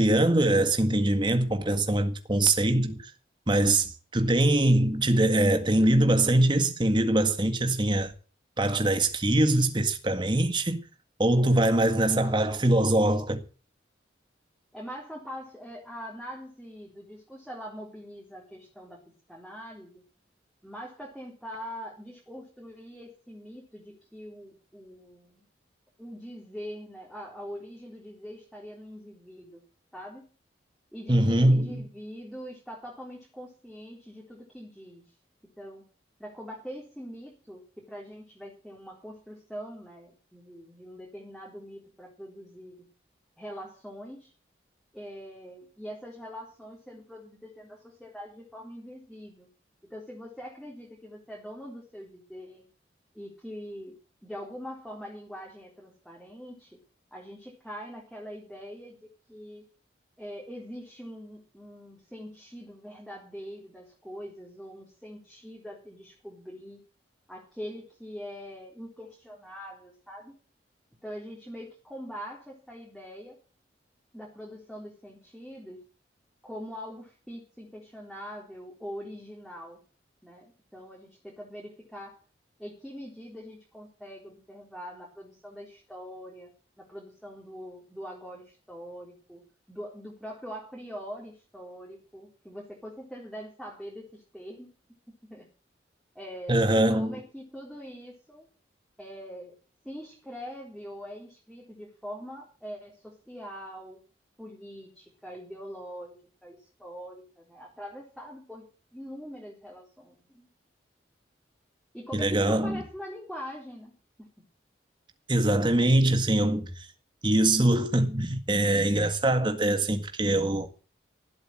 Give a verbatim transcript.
criando esse entendimento, compreensão ali do conceito, mas tu tem, te, de- é, tem lido bastante isso? Tem lido bastante, assim, a parte da esquizo especificamente? Ou tu vai mais nessa parte filosófica? É mais essa parte, é, a análise do discurso, ela mobiliza a questão da psicanálise, mais para tentar desconstruir esse mito de que o, o, o dizer, né, a, a origem do dizer estaria no indivíduo, sabe? E de que esse Uhum, indivíduo está totalmente consciente de tudo que diz. Então, para combater esse mito, que para a gente vai ser uma construção, né, de, de um determinado mito para produzir relações, é, e essas relações sendo produzidas dentro da sociedade de forma invisível. Então, se você acredita que você é dono do seu dizer e que, de alguma forma, a linguagem é transparente, a gente cai naquela ideia de que é, existe um, um sentido verdadeiro das coisas, ou um sentido a se descobrir, aquele que é inquestionável, sabe? Então, a gente meio que combate essa ideia da produção dos sentidos como algo fixo, inquestionável ou original, né? Então, a gente tenta verificar em que medida a gente consegue observar na produção da história, na produção do, do agora histórico, do, do próprio a priori histórico, que você com certeza deve saber desses termos, é, como é aham, que tudo isso é, se inscreve ou é escrito de forma é, social, política, ideológica, histórica, né? Atravessado por inúmeras relações. E que como é que isso legal. aparece na linguagem, né? Exatamente, assim, eu, isso é engraçado até, assim, porque eu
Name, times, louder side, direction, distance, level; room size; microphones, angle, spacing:
voice 1, 0.0-3.1 3.5-8.1 8.6-10.8 11.2-13.4 31.1-31.8 96.5-97.1 112.1-112.8 115.3-116.9 117.2-120.7, right 1 dB, 25° right, 1.8 m, -23 dB
voice 2, 11.9-12.7 14.7-20.0 20.6-25.5 26.0-29.6 29.9-30.3 30.9-35.1 35.6-35.8 36.2-42.9 43.4-44.3 44.9-49.5 49.9-52.6 53.1-54.0 54.2-56.8 57.1-59.6 60.2-66.8 67.3-70.3 71.0-73.4 74.1-75.8 76.4-79.8 80.2-82.2 82.6-94.8 95.2-95.5 96.2-98.5 99.0-99.6 99.8-104.0 104.4-110.5 111.9-114.5, equal, ahead, 3.8 m, -43 dB
16.5 x 8.1 x 7.8 m
head